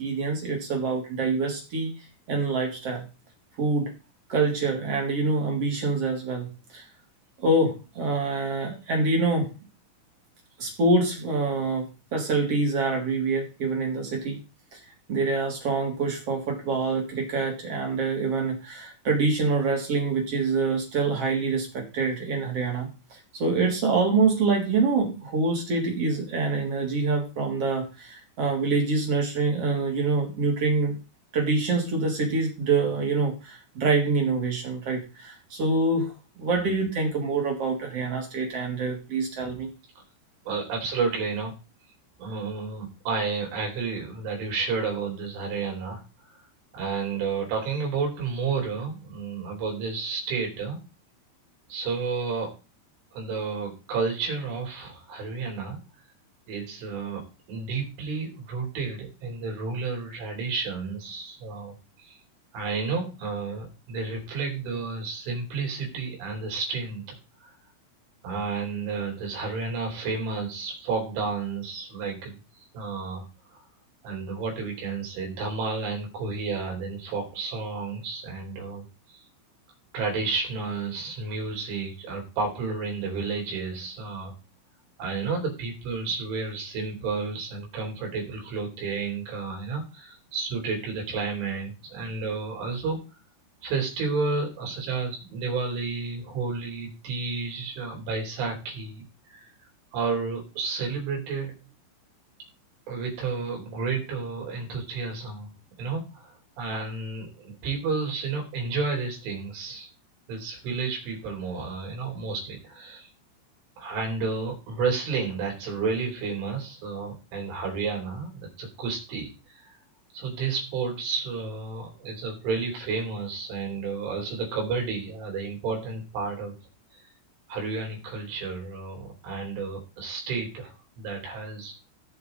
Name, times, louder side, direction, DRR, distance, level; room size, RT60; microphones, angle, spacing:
voice 1, 0.0-1.9 2.3-3.0 3.6-3.9 4.3-6.8 7.4-9.5 10.6-14.4 14.7-14.8 15.1-30.9 31.3-39.7, right 3 dB, 35° right, 0 dB, 3.3 m, -26 dB
voice 2, 40.5-41.5 42.2-46.4 46.7-50.8 51.7-52.6 53.1-55.8 56.5-57.2 57.5-62.2 62.5-67.5 68.2-72.4 72.7-73.6 74.0-79.2 79.9-84.4 85.0-93.0 93.6-99.0 99.3-101.6 102.9-105.5 105.8-109.9 110.3-113.1 113.8-119.7 120.1-126.5 127.5-131.8, right 4 dB, 70° right, 0 dB, 6.4 m, -31 dB
17.0 x 6.8 x 4.1 m, 0.31 s
omnidirectional pair, 5.8 m